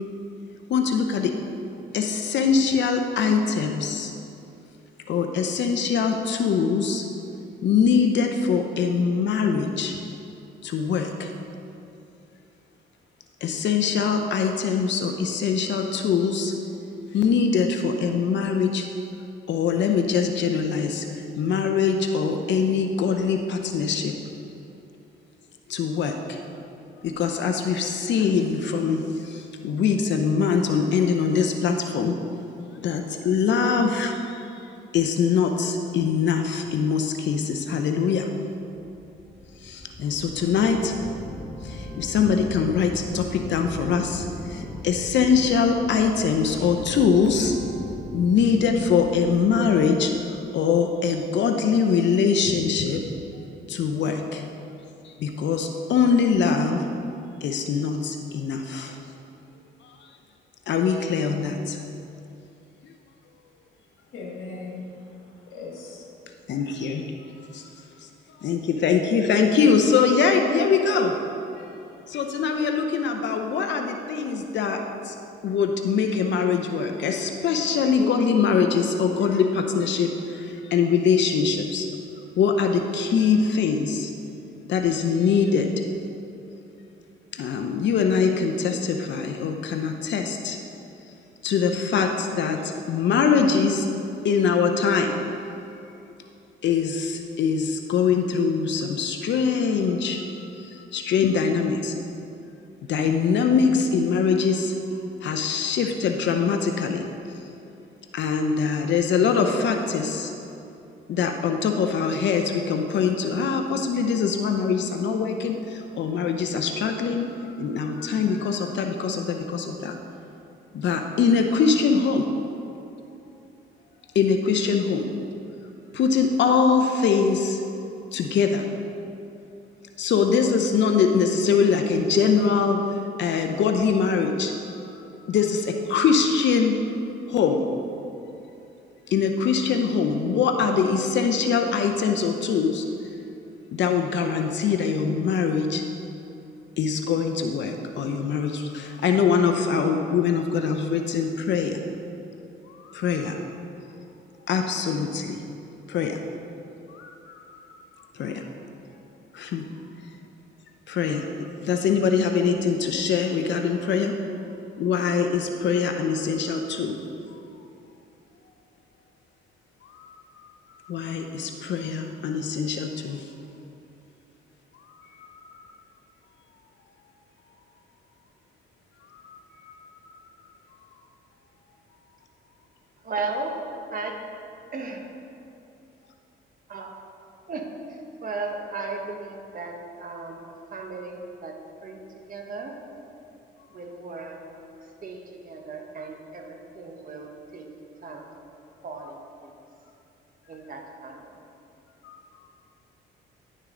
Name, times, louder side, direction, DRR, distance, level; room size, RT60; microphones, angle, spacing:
voice 1, 0.7-1.3 1.9-4.1 5.1-7.0 7.6-10.0 10.6-11.3 13.4-16.5 17.1-18.9 19.5-21.1 21.4-24.1 25.7-26.4 27.0-32.2 32.8-34.5 34.9-38.3 39.6-41.0 41.6-47.5 48.1-53.0 53.7-54.4 55.0-56.8 57.4-59.0 60.7-61.8 66.5-67.1 67.5-67.6 68.0-68.1 68.4-71.1 72.1-74.8 75.0-75.1 75.4-81.9 82.4-84.1 84.7-85.7 87.3-90.6 91.4-93.9 94.2-95.1 96.6-100.2 100.5-101.9 102.9-104.8 105.2-107.0 108.1-110.3 111.1-119.9 120.7-122.3 124.1-125.1 125.9-127.6 128.1-128.6 130.0-134.6 134.8-136.7 137.3-137.6 139.1-142.9 143.7-145.8 146.8-151.8 152.7-153.4 154.5-155.4 155.9-156.2 156.9-157.8 158.1-158.4 159.3-159.6 160.9-164.1 164.8-166.9 169.9-170.6 170.9-173.3 175.2-175.7 179.1-179.4 180.0-180.1 202.0-202.2, left 6 dB, 65° left, 5 dB, 0.6 m, -23 dB
sound 1, 38.7-50.8, left 1 dB, 10° left, 0.8 m, -39 dB
voice 2, 64.1-66.1 71.5-72.3 77.9-78.2, left 4 dB, 85° left, -3 dB, 1.7 m, -39 dB
voice 3, 183.0-183.6 183.9-184.2 184.7-184.9 186.7-186.9 187.5-190.4 190.7-192.0 192.3-192.8 193.7-194.4 194.8-197.7 198.0-198.3 198.8-199.5 200.5-201.3, right 3 dB, 45° right, 2 dB, 1.1 m, -35 dB
10.5 x 6.5 x 3.8 m, 2.7 s
cardioid pair, 90°, 20 cm